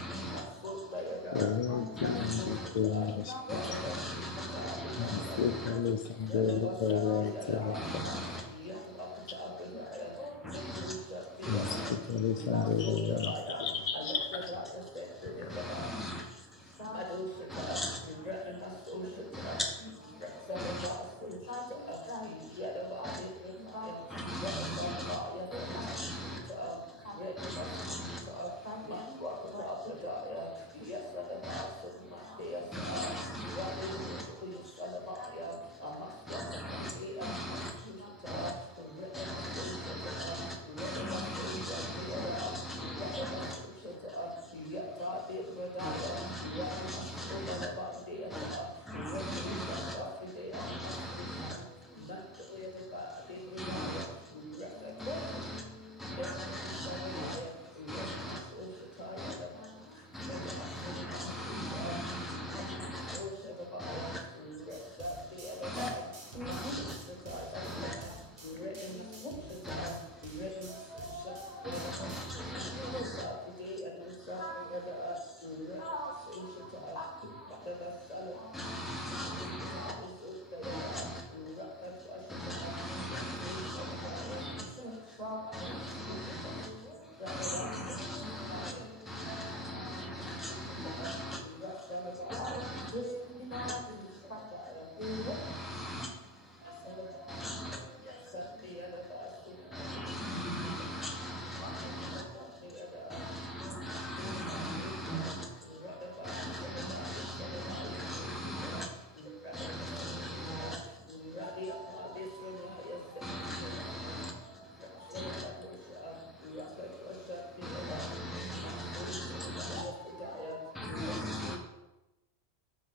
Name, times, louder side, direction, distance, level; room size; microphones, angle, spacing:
voice 1, 0.0-0.4 1.3-1.5 2.0-2.7 3.5-5.7 7.7-8.4 10.4-10.9 11.4-11.9 15.5-16.3 17.5-18.0 19.3-19.6 20.5-20.9 23.0-23.2 24.1-25.2 25.5-26.4 27.4-28.2 31.4-31.6 32.7-34.3 36.3-36.9 37.2-37.7 38.2-38.5 39.1-43.6 45.8-47.7 48.3-48.6 48.9-50.0 50.5-51.6 53.6-54.0 55.0-55.6 56.0-57.4 57.9-58.4 59.2-59.4 60.1-63.2 63.8-64.2 65.6-65.9 66.4-67.0 67.5-67.9 69.6-69.9 71.6-73.2 78.5-79.9 80.6-81.2 82.3-84.6 85.5-86.7 87.3-88.7 89.1-91.4 92.3-92.9 93.5-93.7 95.0-96.1 97.3-97.8 99.7-102.2 103.1-105.5 106.2-108.9 109.5-110.8 113.2-114.3 115.1-115.5 117.6-119.9 120.7-121.6, equal, ahead, 1.5 m, -39 dB
voice 2, 0.6-2.1 2.4-2.5 2.9-3.9 4.5-4.8 5.0-5.4 5.7-5.8 6.3-8.2 8.6-8.8 9.4-10.3 10.8-11.6 12.3-13.6 13.9-14.6 15.0-15.3 15.7-15.8 16.8-17.3 17.6-17.8 18.0-19.1 19.4-19.6 20.5-21.0 21.2-24.0 24.4-25.8 26.6-26.8 27.1-27.7 28.4-30.5 30.9-31.7 32.4-33.1 33.6-35.5 35.8-35.9 36.3-36.4 37.0-37.6 38.2-38.5 38.8-39.2 39.6-39.7 40.2-40.3 40.7-42.5 43.0-43.4 43.8-44.3 44.5-46.2 46.4-47.0 47.3-48.6 48.9-50.1 50.4-50.9 52.1-52.2 52.5-53.4 53.7-54.0 54.3-55.2 56.2-56.3 56.9-57.5 57.8-58.0 58.6-58.7 59.0-59.3 60.3-60.7 61.8-61.9 62.7-62.8 63.1-64.1 64.4-66.0 66.4-66.8 67.3-67.7 68.0-68.1 68.4-69.0 69.7-69.9 70.3-72.1 72.8-73.3 73.6-75.1 75.4-76.5 76.8-77.1 77.7-78.3 79.7-79.9 80.2-81.0 81.3-82.2 82.6-82.7 83.1-84.4 84.8-84.9 85.2-85.4 87.2-87.7 88.5-88.8 89.3-89.4 91.0-91.1 91.6-92.6 92.9-95.3 98.3-99.3 102.9-103.2 104.2-104.6 105.2-105.3 105.8-106.4 106.9-107.0 107.4-108.0 108.7-108.8 109.5-109.6 110.6-110.8 111.1-113.0 113.6-113.7 114.0-114.1 115.1-115.5 116.0-116.1 116.4-117.4 117.7-118.2 119.0-119.1 119.7-119.9 120.2-120.6 120.9-121.1 121.4-121.6, left 1 dB, 35° left, 2.0 m, -40 dB
voice 3, 1.3-3.3 5.0-7.8 11.5-14.5 15.4-15.6, left 7 dB, 60° left, 0.3 m, -32 dB
sound 1, 64.7-72.4, right 1 dB, 55° right, 1.8 m, -51 dB
13.0 x 5.4 x 4.0 m
omnidirectional pair, 1.1 m